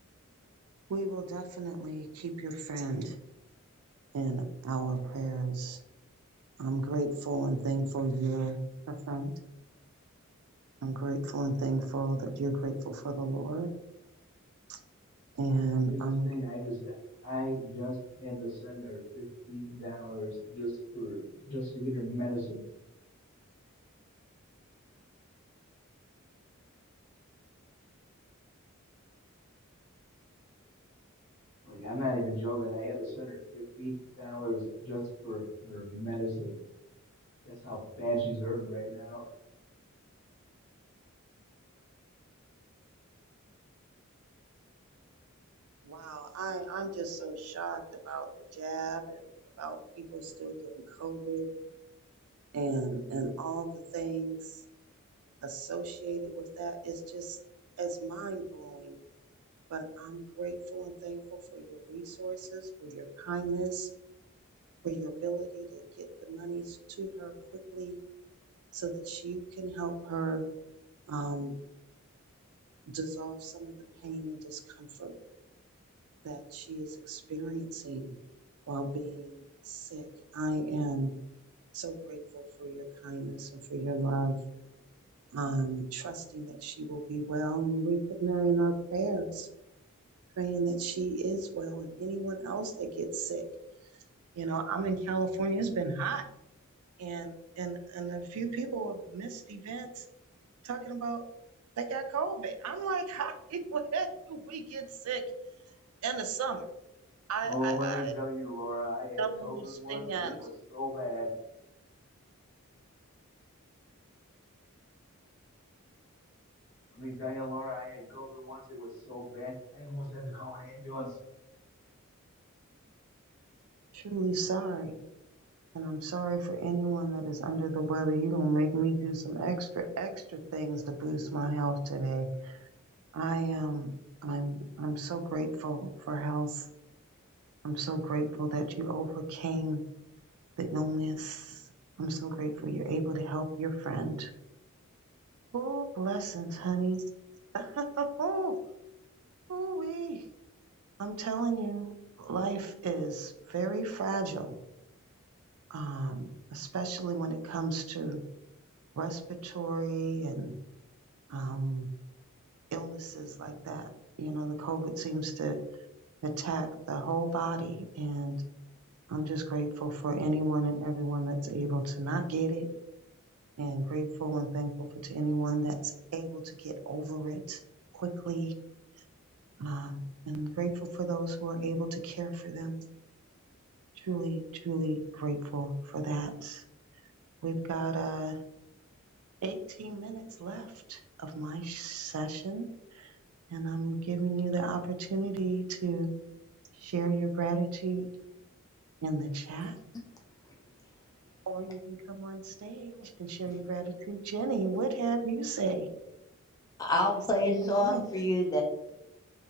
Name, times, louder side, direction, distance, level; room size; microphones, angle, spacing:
voice 1, 0.9-3.2 4.1-5.8 6.6-8.6 8.9-9.3 10.8-13.7 14.7-14.8 15.4-16.3 45.8-48.3 48.5-49.3 49.6-51.5 52.5-54.6 55.4-57.4 57.8-59.0 59.7-63.9 64.8-67.3 67.7-68.0 68.7-70.4 71.1-71.5 72.9-73.7 74.0-75.2 76.2-78.1 78.7-80.1 80.3-81.1 81.7-84.4 85.3-89.5 90.4-93.4 94.3-96.2 97.0-100.0 100.6-101.2 101.8-105.2 106.0-106.7 107.3-108.1 109.2-110.4 123.9-124.9 125.7-132.6 133.1-134.0 134.2-136.7 137.6-139.8 140.6-141.6 142.0-144.3 145.5-147.0 147.5-148.6 149.5-150.2 151.0-154.6 155.7-158.2 159.0-160.5 161.3-161.9 162.7-163.9 164.2-165.6 166.2-168.4 169.1-172.7 173.6-177.6 177.9-178.5 179.6-182.8 184.0-186.6 187.4-188.4 189.4-192.7 192.9-193.1 193.5-196.1 196.8-198.1 199.0-199.7 201.5-205.9 207.4-208.1, right 3 dB, 90° right, 0.4 m, -34 dB
voice 2, 15.8-16.9 17.2-22.6 31.6-36.6 37.4-39.3 107.4-111.3 116.9-121.2, equal, 70° left, 1.2 m, -37 dB
voice 3, 206.8-208.6, left 1 dB, 15° left, 0.4 m, -27 dB
2.8 x 2.6 x 2.5 m
head